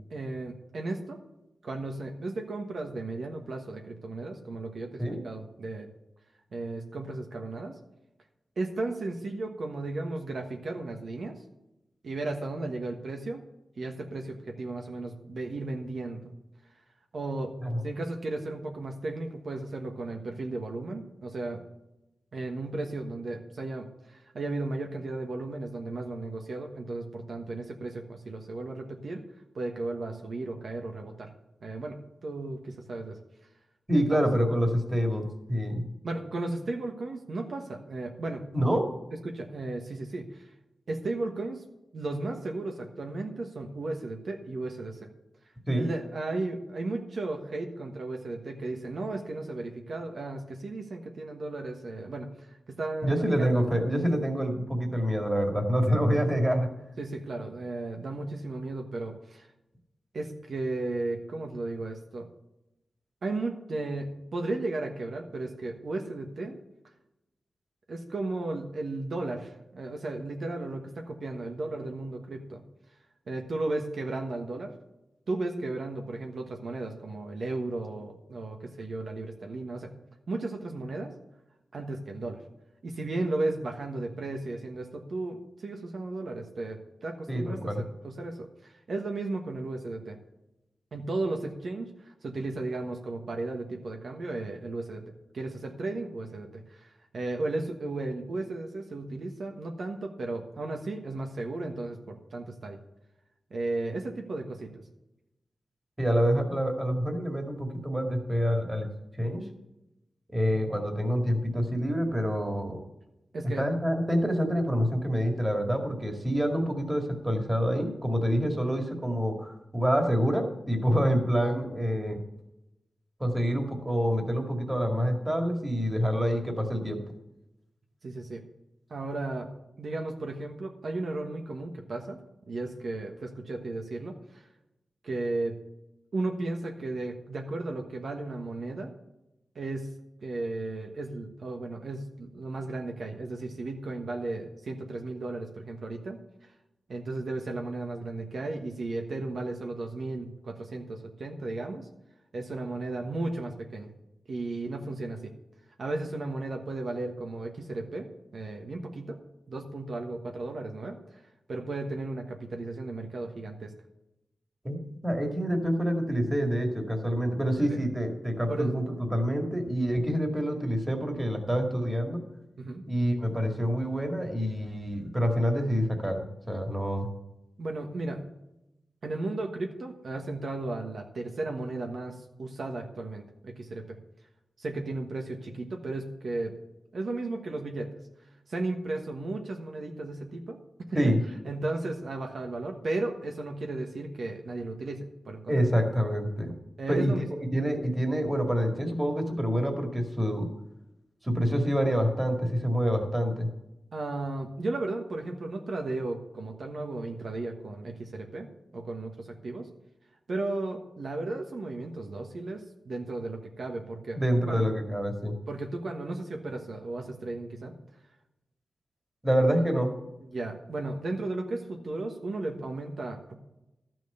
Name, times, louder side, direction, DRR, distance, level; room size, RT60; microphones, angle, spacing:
voice 1, 0.1-1.2 1.6-5.9 6.5-7.8 8.6-11.3 12.0-13.4 13.8-16.2 17.1-17.5 17.8-21.6 22.3-29.2 29.5-31.3 31.6-33.2 33.9-34.3 36.0-38.5 39.2-40.5 40.9-41.6 41.9-45.1 45.7-53.6 57.0-59.5 60.1-62.3 63.2-66.6 67.9-72.6 73.3-74.7 75.3-79.9 80.3-81.1 81.7-82.4 82.8-90.2 90.9-95.0 95.3-102.8 103.5-104.8 110.5-110.6 113.3-113.7 120.9-121.0 128.0-128.4 128.9-129.5 129.8-132.2 132.5-134.4 135.0-135.6 136.1-138.9 139.5-139.9 140.2-146.2 146.9-151.9 152.3-153.9 154.3-155.3 155.8-158.1 158.3-159.2 159.5-161.0 161.5-163.7 167.7-167.8 168.5-168.8 172.6-172.8 177.6-178.3 179.0-184.0 184.6-186.5 186.9-187.9 188.5-190.6 190.9-191.0 191.4-195.5 196.8-197.3 203.9-209.7 210.3-214.2 214.5-214.6 215.5-217.7 220.3-223.4, right 2 dB, 65° right, 2 dB, 1.3 m, -35 dB
voice 2, 33.9-35.8 38.5-38.8 45.7-45.9 53.0-56.7 87.3-87.8 106.0-108.9 109.2-109.4 110.3-112.8 113.6-122.2 123.2-127.0 164.6-164.8 165.0-172.2 172.9-177.1 190.9-191.2 195.5-196.6 196.9-197.1 197.5-200.5 201.2-203.5 214.1-215.4 219.2-219.9, equal, 15° right, 3 dB, 2.1 m, -27 dB
13.0 x 6.2 x 6.7 m, 0.91 s
wide cardioid pair, 100°, 0 cm